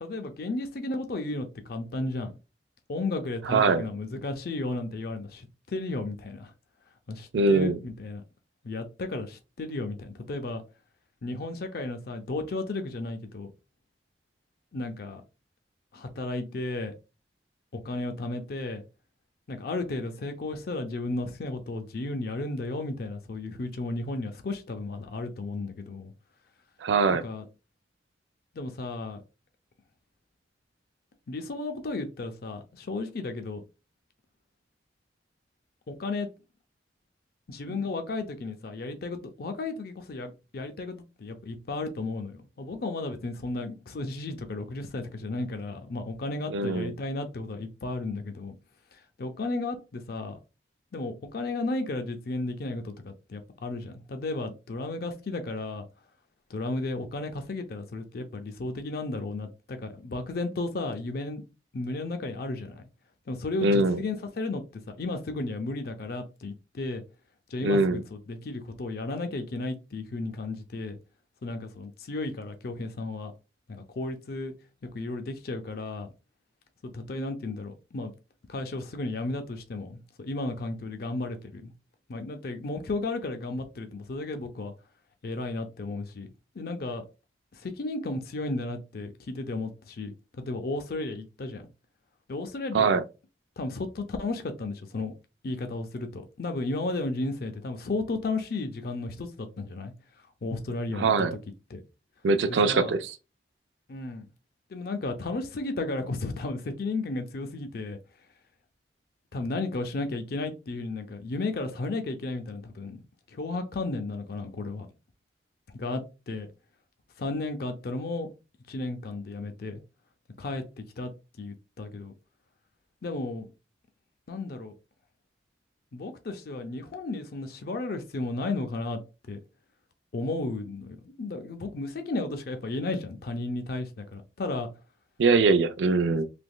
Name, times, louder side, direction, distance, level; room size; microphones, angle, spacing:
voice 1, 0.0-2.3 2.9-6.5 7.1-8.2 8.6-10.6 11.2-13.5 14.7-15.2 15.9-16.9 17.7-18.8 19.5-26.1 27.1-27.5 28.5-29.2 31.3-33.6 35.9-36.3 37.5-48.5 48.9-50.4 50.9-55.8 56.5-61.4 61.7-62.8 63.3-67.0 67.5-71.0 71.4-73.3 73.7-74.5 74.9-76.1 76.9-78.1 78.5-81.7 82.1-84.7 85.2-86.3 86.6-87.1 87.5-91.7 92.3-93.0 93.6-95.1 95.4-99.9 100.4-101.3 101.7-101.8 102.6-102.9 103.9-104.2 104.7-108.0 109.3-114.9 115.7-116.0 116.3-116.5 117.2-118.3 118.7-119.8 120.4-120.6 121.0-121.1 121.4-122.1 123.0-123.5 124.3-124.7 125.9-129.0 129.3-129.4 130.1-134.7, left 2 dB, 55° left, 0.5 m, -34 dB
voice 2, 3.5-3.8 7.3-7.8 26.8-27.2 37.7-37.8 46.5-46.9 63.6-64.0 67.6-68.0 92.7-93.0 101.0-101.4 102.2-103.1 135.2-136.3, right 3 dB, 85° right, 0.4 m, -22 dB
3.4 x 2.9 x 2.3 m
head